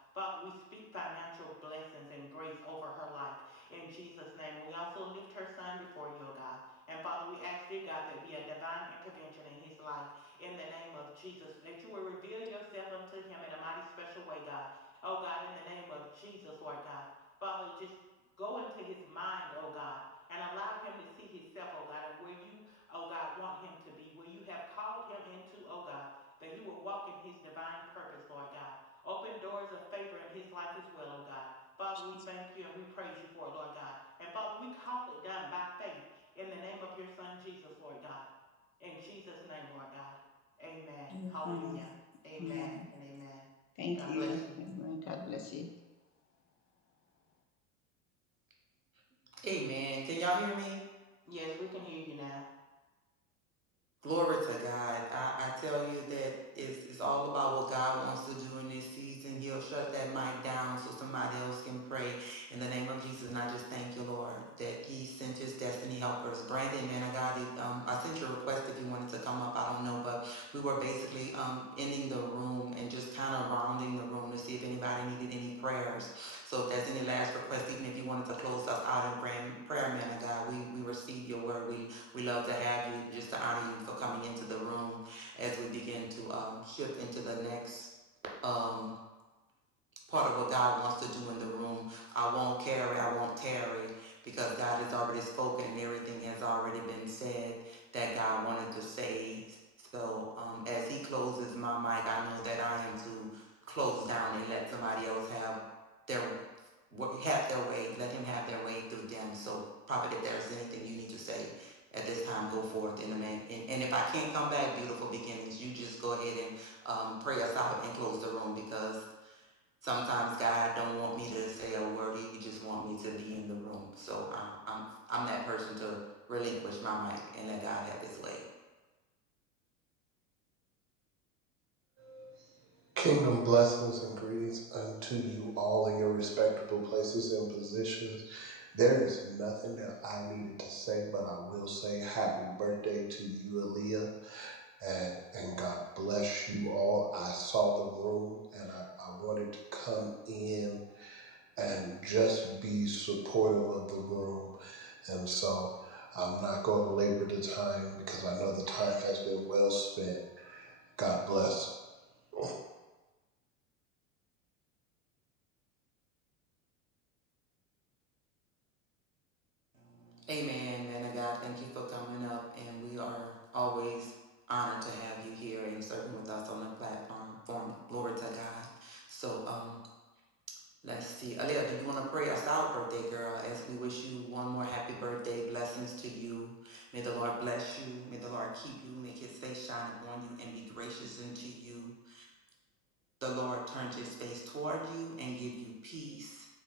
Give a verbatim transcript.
Father, we speak financial blessings and grace over her life in Jesus' name. We also lift her son before you, oh God. And Father, we ask you, God, that be a divine intervention in his life in the name of Jesus. That you will reveal yourself unto him in a mighty special way, God. Oh God, in the name of Jesus, Lord God. Father, just go into his mind, oh God, and allow him to see himself, oh God, and where you, oh God, want him to be, where you have called him into, oh God, that he will walk in his divine purpose, Lord God. Open doors of favor in his life as well, oh God. Father, we thank you and we praise you for it, Lord God. And Father, we call it done by faith in the name of your son, Jesus, Lord God. In Jesus' name, Lord God. Amen. Mm-hmm. Hallelujah. Amen and amen. Thank God you. Bless. God bless you. Amen. Can y'all hear me? Yes, we can hear you now. Glory to God. I, I tell you that it's, it's all about what God wants to do in this season. He'll shut that mic down so somebody else can pray in the name of Jesus. And I just thank you, Lord, that he sent his destiny helpers. Brandon, man, I got it. Um, I sent you a request if you wanted to come up. I don't know, but we were basically um, ending the room and just kind of rounding the room to see if anybody needed any prayers. So if there's any last request, even if you wanted to close us out in prayer, prayer man of God, we, we receive your word. We, we love to have you, just to honor you for coming into the room as we begin to um, shift into the next um, part of what God wants to do in the room. I won't carry, I won't tarry, because God has already spoken and everything has already been said that God wanted to say. So um, as he closes my mic, I know that I am to close down and let somebody else have their have their way, let him have their way through them. So, Prophet, if there's anything you need to say at this time, go forth in the name. And, and if I can't come back, beautiful beginnings, you just go ahead and um, pray us out and close the room, because sometimes God don't want me to say a word; He just want me to be in the room. So I'm I'm I'm that person to relinquish my mic and let God have His way. Kingdom blessings and greetings unto you all in your respectable places and positions. There is nothing that I needed to say, but I will say happy birthday to you, Aaliyah, and, and God bless you all. I saw the room and I, I wanted to come in and just be supportive of the room. And so I'm not going to labor the time because I know the time has been well spent. God bless. Amen, man of God. Thank you for coming up, and we are always honored to have you here and serving with us on the platform. Glory to God. So, um, let's see. Aaliyah, do you want to pray us out, birthday girl, as we wish you one more happy birthday, blessings to you. May the Lord bless you. May the Lord keep you. Make His face shine upon you and be gracious unto you. The Lord turns His face toward you and give you peace.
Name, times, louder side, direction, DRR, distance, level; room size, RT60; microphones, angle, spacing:
voice 1, 0.1-17.1 17.4-17.9 18.4-20.0 20.3-26.1 26.4-28.7 29.0-31.5 31.8-38.2 38.8-40.1 40.6-41.9 42.2-43.5 44.0-44.5 51.3-52.5, left 1 dB, 90° left, -4 dB, 1.2 m, -45 dB
voice 2, 41.1-41.8 42.4-42.9 43.8-44.4 44.7-45.7, left 4 dB, 35° left, 4 dB, 0.6 m, -40 dB
voice 3, 49.4-50.8 54.0-87.9 88.4-89.0 90.1-105.6 106.1-106.5 106.9-119.4 119.8-124.8 125.1-126.0 126.3-128.5 169.7-174.1 174.5-179.8 180.8-192.3 193.2-196.5, right 2 dB, 90° right, -1 dB, 0.9 m, -37 dB
voice 4, 132.0-132.3 133.0-144.5 144.8-149.5 149.7-161.7 162.3-162.5, right 3 dB, 30° right, 1 dB, 0.9 m, -33 dB
3.8 x 2.8 x 4.5 m, 1.2 s
figure-of-eight pair, 80°, 40 cm